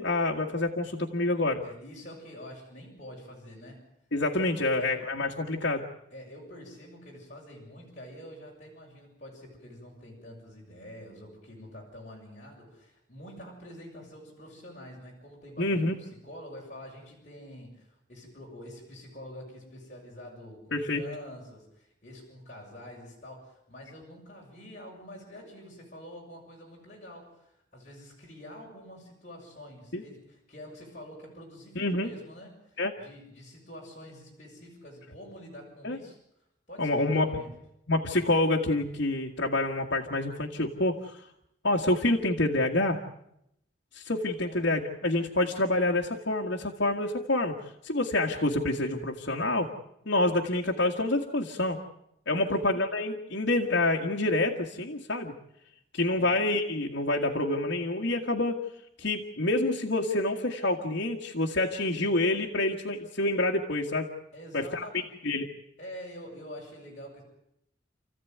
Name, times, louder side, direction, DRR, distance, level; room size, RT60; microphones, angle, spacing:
voice 1, 0.0-1.6 4.1-5.8 15.6-16.0 20.7-21.0 29.9-30.0 31.7-32.1 32.8-32.9 35.8-36.0 36.8-37.3 37.9-41.3 41.6-43.0 43.9-47.6 47.8-49.7 50.0-51.8 52.3-55.3 55.9-58.6 59.0-64.1 64.5-65.5, left 2 dB, 75° left, 0 dB, 1.8 m, -27 dB
voice 2, 1.6-3.8 4.6-4.9 6.1-36.2 36.7-37.5 44.4-44.7 52.3-52.6 56.1-56.3 64.3-65.1 65.8-67.2, equal, 40° left, -3 dB, 7.0 m, -47 dB
29.5 x 15.0 x 9.4 m, 0.80 s
head